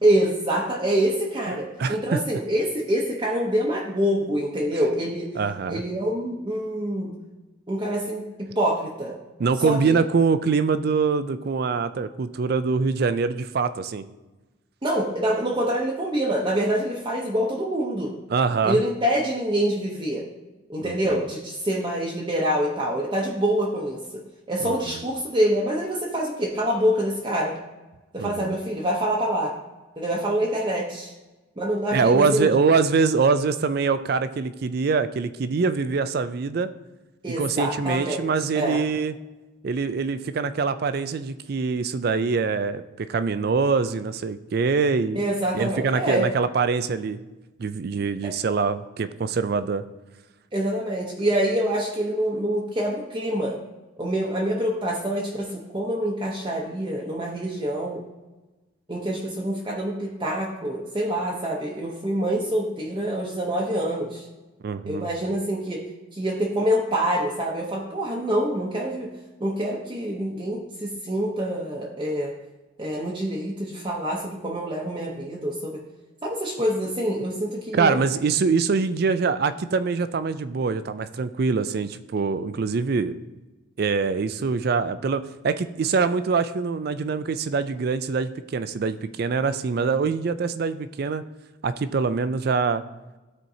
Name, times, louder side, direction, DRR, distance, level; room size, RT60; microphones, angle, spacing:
voice 1, 0.0-5.3 5.7-7.1 7.7-9.2 9.6-10.0 14.8-18.1 18.6-20.2 20.7-24.0 24.5-27.6 28.1-29.5 30.0-31.1 31.6-32.5 37.2-38.3 38.5-38.8 45.1-46.3 50.5-53.6 54.0-58.0 58.9-64.2 64.9-65.8 66.1-69.1 69.4-72.3 72.8-75.8 76.2-78.0, right 1 dB, 25° right, -4 dB, 0.7 m, -26 dB
voice 2, 1.5-2.2 5.3-5.8 9.4-14.0 18.3-18.8 20.8-21.1 24.6-25.0 28.2-28.6 31.9-36.7 37.3-39.2 39.6-45.2 45.5-47.2 47.6-49.8 64.6-65.1 77.7-83.1 83.8-91.2 91.6-92.8, right 5 dB, 50° right, 13 dB, 0.3 m, -24 dB
12.5 x 4.5 x 2.7 m, 1.1 s
head